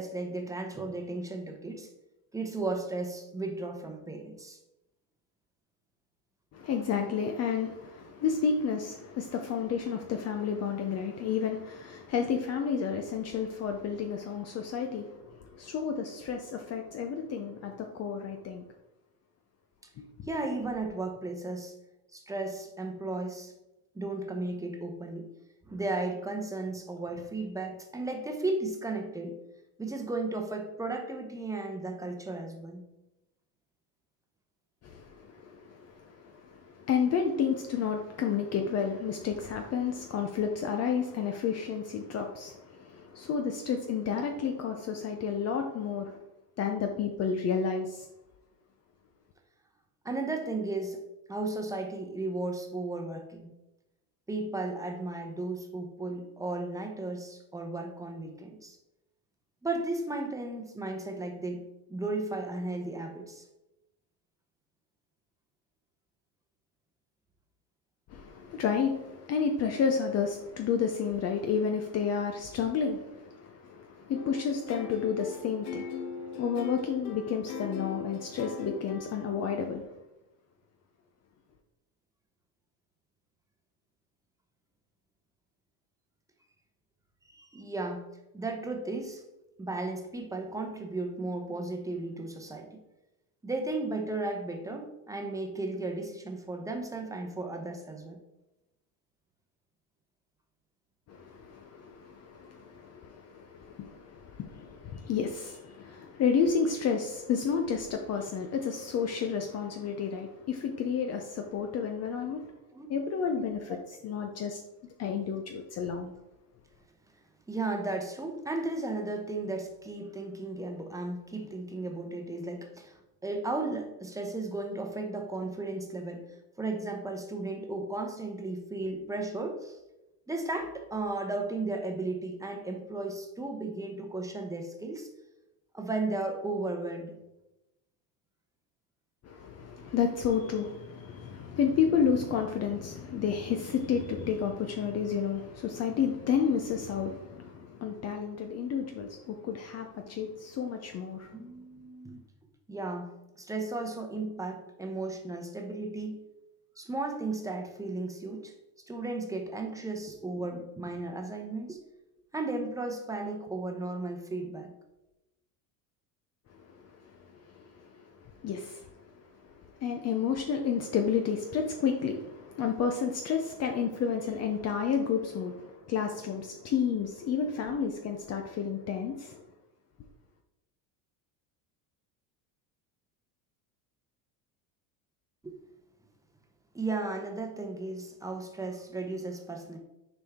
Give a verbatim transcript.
like they transfer the tension to kids. Kids who are stressed withdraw from parents. Exactly, and this weakness is the foundation of the family bonding, right? Even healthy families are essential for building a strong society. So the stress affects everything at the core, I think. Yeah, even at workplaces, stress employees don't communicate openly. They hide concerns, avoid feedbacks, and like they feel disconnected, which is going to affect productivity and the culture as well. And when teams do not communicate well, mistakes happens, conflicts arise, and efficiency drops. So the stress indirectly costs society a lot more than the people realize. Another thing is how society rewards overworking. People admire those who pull all nighters or work on weekends. But this maintains mindset like they glorify unhealthy habits. Right? And it pressures others to do the same, right? Even if they are struggling, it pushes them to do the same thing. Overworking becomes the norm and stress becomes unavoidable. Yeah, the truth is, balanced people contribute more positively to society. They think better, act better, and make healthier decisions for themselves and for others as well. Yes. Reducing stress is not just a personal, it's a social responsibility, right? If we create a supportive environment, everyone benefits, not just individuals alone. Yeah, that's true. And there is another thing that's keep thinking about. I'm keep thinking about it is like uh, how stress is going to affect the confidence level. For example, student who constantly feel pressure, they start uh, doubting their ability, and employees too begin to question their skills when they are overwhelmed. That's so true. When people lose confidence, they hesitate to take opportunities, you know. Society then misses out on talented individuals who could have achieved so much more. Yeah, stress also impact emotional stability. Small things start feeling huge. Students get anxious over minor assignments, and employees panic over normal feedback. Yes. And emotional instability spreads quickly. One person's stress can influence an entire group's mood. Classrooms, teams, even families can start feeling tense. Yeah, another thing is how stress reduces personal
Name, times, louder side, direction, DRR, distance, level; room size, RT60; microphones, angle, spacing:
voice 1, 0.0-1.9 2.3-4.6 20.3-21.7 22.1-23.5 23.9-25.3 25.6-29.4 29.8-32.8 50.0-51.0 51.3-53.5 54.3-58.8 59.6-63.4 87.3-88.1 88.3-89.2 89.6-92.8 93.4-98.2 112.7-112.9 113.7-113.8 117.5-126.2 126.6-129.8 130.3-135.1 135.7-137.2 151.3-152.2 152.7-156.2 156.8-158.5 158.9-161.8 162.3-164.7 185.4-185.5 186.7-189.8, right 2 dB, 10° right, 3 dB, 0.9 m, -35 dB
voice 2, 6.5-18.6 20.0-20.3 34.8-46.2 46.6-48.1 68.1-79.9 101.1-112.4 112.9-114.6 115.0-116.1 139.2-151.3 167.6-167.7 168.4-168.9 169.8-179.4, left 6 dB, 35° left, 4 dB, 0.6 m, -31 dB
sound 1, 74.1-79.2, left 5 dB, 60° left, 1.2 m, -40 dB
6.7 x 4.4 x 3.6 m, 0.94 s
supercardioid pair, 120°, 43 cm